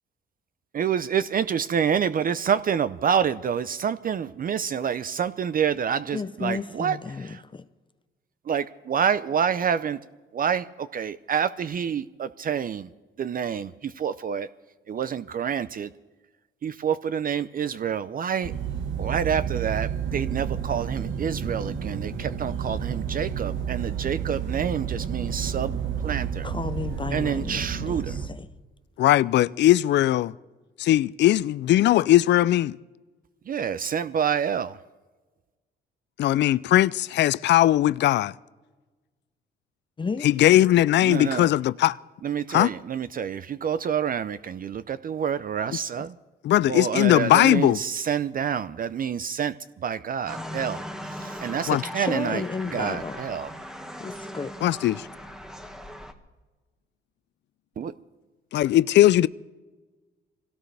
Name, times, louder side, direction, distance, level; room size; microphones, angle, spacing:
voice 1, 0.7-7.4 8.5-10.0 10.3-12.9 13.2-14.5 14.9-15.9 16.6-18.5 19.0-25.7 26.0-26.5 27.1-28.1 33.5-34.8 41.0-41.5 42.2-46.1 46.7-49.5 49.8-52.4 52.7-53.5 57.8-57.9, right 7 dB, 45° right, 0.6 m, -27 dB
voice 2, 6.1-7.7 26.4-28.5 40.0-40.3 51.9-53.2 54.0-54.5, left 4 dB, 25° left, 0.6 m, -33 dB
sound 1, 18.4-28.3, right 8 dB, 75° right, 1.5 m, -30 dB
voice 3, 29.0-30.3 30.8-32.8 36.2-38.3 40.2-42.0 42.5-42.7 46.4-47.8 51.7-51.8 54.6-55.1 58.5-59.3, left 14 dB, 60° left, 0.4 m, -19 dB
sound 2, 50.3-56.1, equal, 5° right, 1.5 m, -38 dB
24.5 x 17.0 x 3.4 m
cardioid pair, 90°, 20 cm